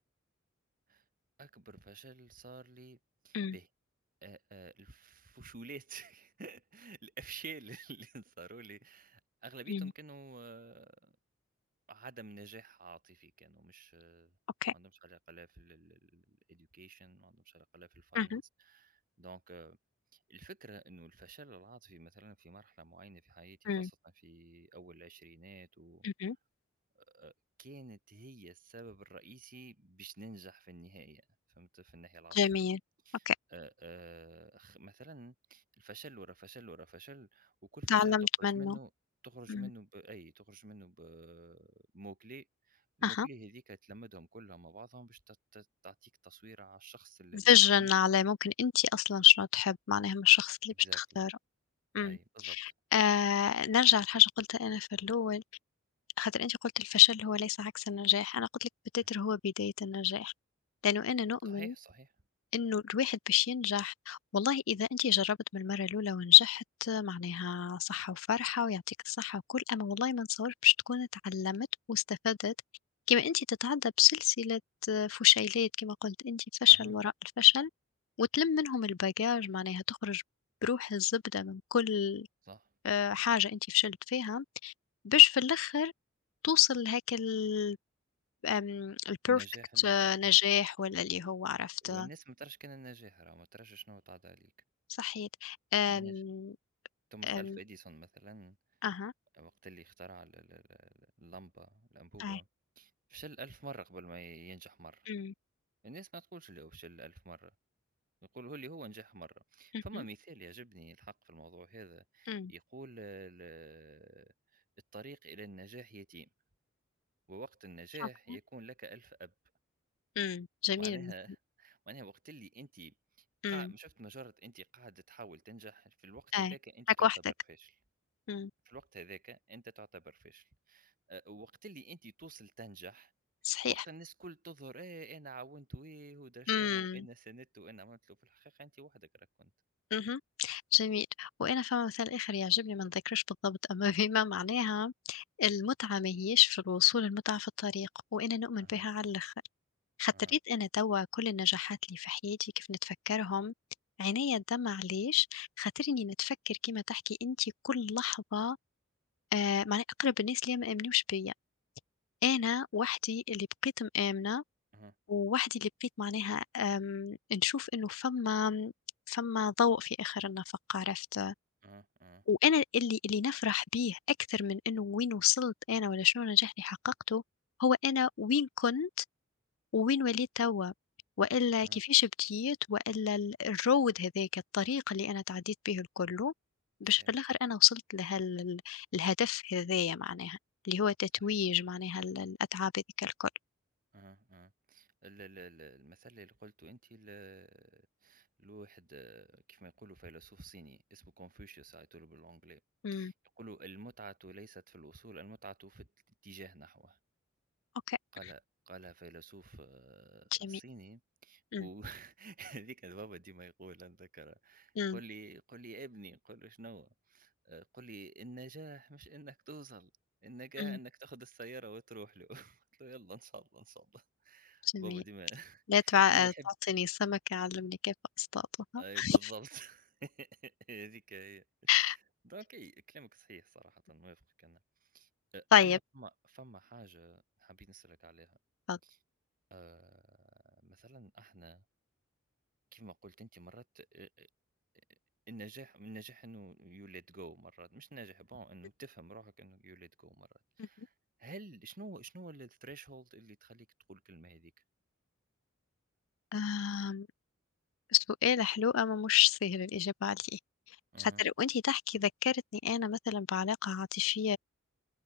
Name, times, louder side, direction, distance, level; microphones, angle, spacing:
voice 1, 1.4-3.0 3.2-3.7 4.2-11.2 11.9-14.3 14.7-19.8 20.1-23.9 24.2-26.1 27.0-27.3 27.6-31.2 31.6-32.4 33.1-33.3 33.5-38.9 39.2-47.9 50.8-51.2 52.0-52.6 61.4-62.1 76.7-76.9 82.5-82.7 89.2-90.3 91.8-94.5 95.8-96.1 97.1-98.6 99.3-102.5 102.8-105.1 105.8-107.5 108.3-114.6 114.9-116.3 117.3-119.3 120.8-122.9 123.5-127.2 127.6-127.7 128.6-133.1 133.7-139.5 148.6-148.9 150.2-150.3 164.7-164.9 171.6-172.2 181.6-181.8 186.8-187.1 193.9-202.6 202.9-205.9 206.2-207.0 208.1-219.9 220.2-225.6 226.1-226.5 228.8-231.4 231.7-232.0 232.2-234.6 234.9-238.4 238.8-239.0 239.5-241.6 242.7-244.3 245.3-250.3 250.6-250.9 251.2-254.5 260.9-261.2, right 3 dB, 45° right, 2.8 m, -50 dB
voice 2, 26.0-26.4 32.3-32.8 33.3-33.4 37.9-38.8 39.5-39.7 43.0-43.3 47.3-51.3 51.9-52.2 52.4-55.4 56.2-58.7 58.9-60.3 60.8-61.7 62.5-72.5 73.1-77.7 78.2-80.2 80.6-82.3 82.8-84.7 85.0-85.9 86.4-87.8 88.4-89.4 89.8-92.1 95.0-96.6 97.3-97.6 98.8-99.1 102.2-102.4 105.1-105.3 109.7-110.0 112.3-112.5 120.2-121.1 123.4-123.7 126.3-126.5 127.0-127.2 128.3-128.5 133.4-133.7 136.5-137.1 139.9-149.3 150.0-153.5 154.0-158.6 159.3-161.3 162.2-164.4 165.1-168.7 169.1-170.4 170.7-171.3 172.3-177.2 177.6-179.0 179.7-180.7 181.2-186.3 186.8-190.4 190.6-193.3 202.8-203.1 207.9-208.0 210.3-210.6 211.5-211.7 214.8-215.0 220.6-220.8 224.6-225.0 225.7-226.3 226.7-228.4 228.7-229.2 231.7-232.0 235.5-235.8 238.7-238.8 256.3-257.1 257.9-260.4 261.0-264.4, left 9 dB, 75° left, 0.5 m, -30 dB
head